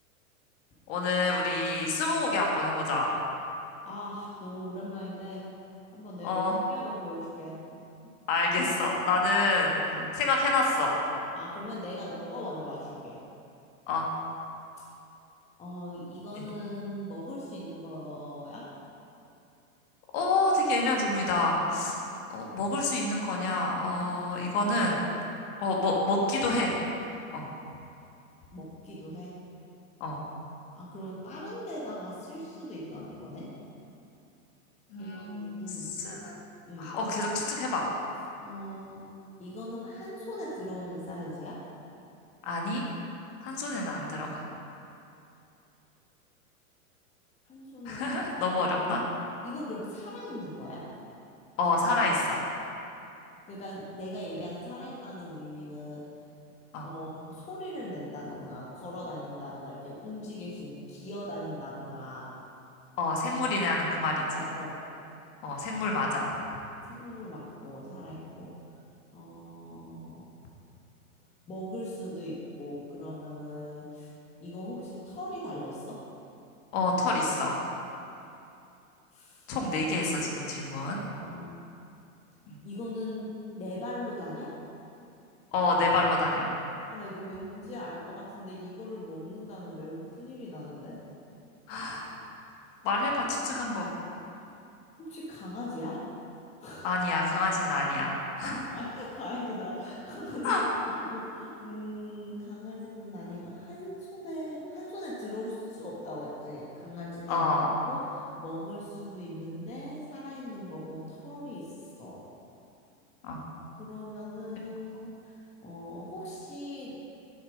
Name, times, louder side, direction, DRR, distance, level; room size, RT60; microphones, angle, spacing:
voice 1, 0.9-3.2 6.2-6.6 8.3-11.0 13.9-14.1 20.1-21.9 22.3-25.1 25.6-26.7 27.3-27.5 30.0-30.2 34.9-36.3 36.8-37.9 42.4-42.8 43.4-44.4 47.8-49.0 51.6-52.4 56.7-56.9 63.0-64.2 65.4-66.3 76.7-77.6 79.5-81.0 82.5-82.6 85.5-86.5 91.7-92.1 92.8-93.9 96.8-98.5 100.4-100.6 107.3-107.7 113.2-113.4, left 2 dB, 45° left, -1 dB, 1.6 m, -28 dB
voice 2, 3.8-5.5 5.9-7.8 8.0-8.1 9.9-10.1 11.3-13.2 15.6-18.7 28.5-29.4 30.7-33.5 35.0-35.9 36.6-36.9 38.4-39.1 39.4-41.6 47.5-48.2 49.4-50.9 53.5-56.0 56.8-62.3 64.3-64.8 66.9-68.5 69.1-70.3 71.5-74.1 74.4-76.1 79.1-79.5 81.2-81.5 82.6-84.6 86.9-91.0 95.0-96.2 96.6-96.9 98.4-100.6 100.9-107.5 107.9-112.2 113.8-117.0, left 1 dB, 15° left, -5 dB, 1.2 m, -40 dB
7.3 x 7.1 x 5.2 m, 2.7 s
hypercardioid pair, 140°, 43 cm